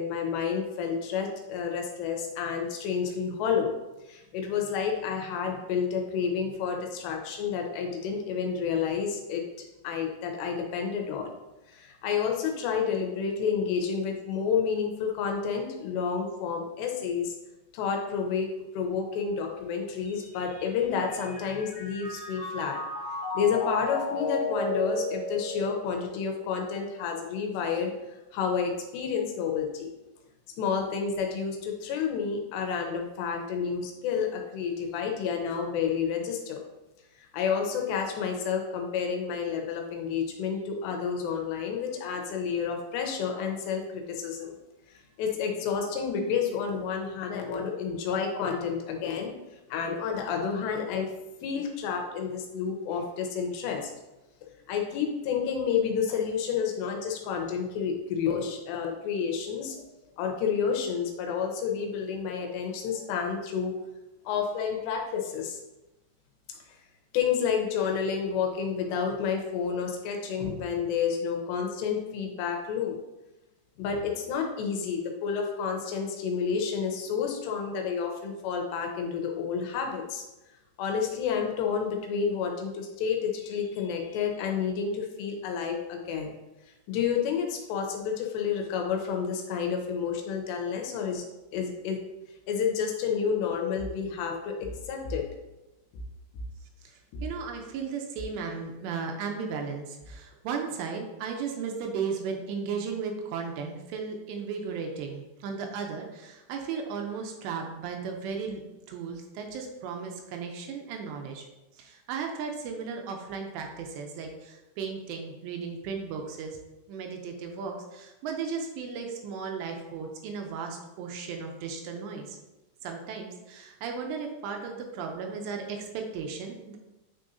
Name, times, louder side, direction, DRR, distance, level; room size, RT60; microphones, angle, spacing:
voice 1, 0.0-3.7 4.1-11.3 11.7-17.3 17.7-18.5 18.7-22.8 23.3-27.9 28.3-29.9 30.6-36.6 37.3-44.5 45.2-49.3 49.7-51.1 51.4-53.9 54.7-59.9 60.2-63.7 64.3-65.6 67.1-72.9 73.8-80.2 80.8-86.3 86.9-91.2 91.5-92.0 92.5-95.3 97.1-97.3, left 6 dB, 85° left, 2 dB, 2.8 m, -30 dB
Mallet percussion, 20.1-26.5, left 2 dB, 65° left, 2.8 m, -34 dB
voice 2, 96.8-111.5 111.8-116.6 116.9-122.4 122.8-126.8, right 5 dB, 80° right, 3 dB, 2.8 m, -35 dB
9.1 x 3.9 x 2.6 m, 1.0 s
omnidirectional pair, 5.1 m